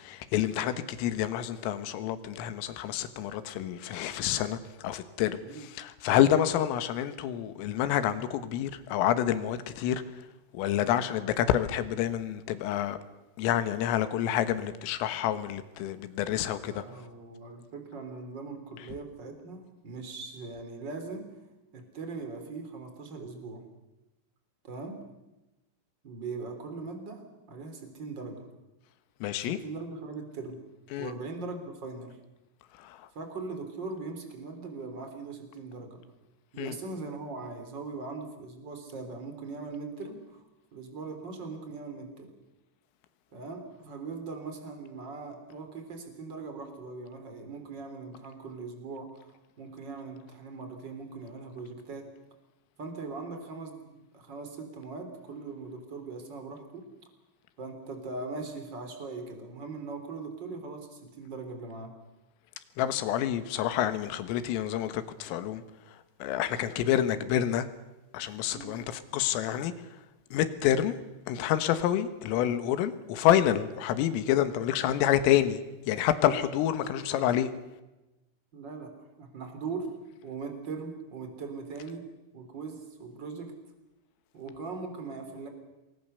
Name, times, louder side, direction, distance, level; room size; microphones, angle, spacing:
voice 1, 0.0-10.3 10.5-13.0 13.4-16.8 29.2-29.6 30.9-31.1 32.8-33.1 36.6-36.8 62.8-65.6 65.9-67.7 68.1-69.7 70.3-71.0 71.3-75.6 75.9-77.5, left 11 dB, 85° left, 4.0 m, -28 dB
voice 2, 16.5-21.2 21.7-23.6 24.6-25.0 26.0-27.2 27.5-28.5 29.4-30.6 31.0-32.2 33.1-36.0 36.5-40.4 40.7-42.3 43.3-49.3 49.6-52.1 52.8-56.8 57.6-61.9 68.5-68.7 76.3-76.4 78.5-78.9 79.2-79.9 80.2-82.0 82.3-83.5 84.3-85.5, right 4 dB, 25° right, 3.6 m, -40 dB
27.5 x 21.0 x 6.9 m
omnidirectional pair, 5.8 m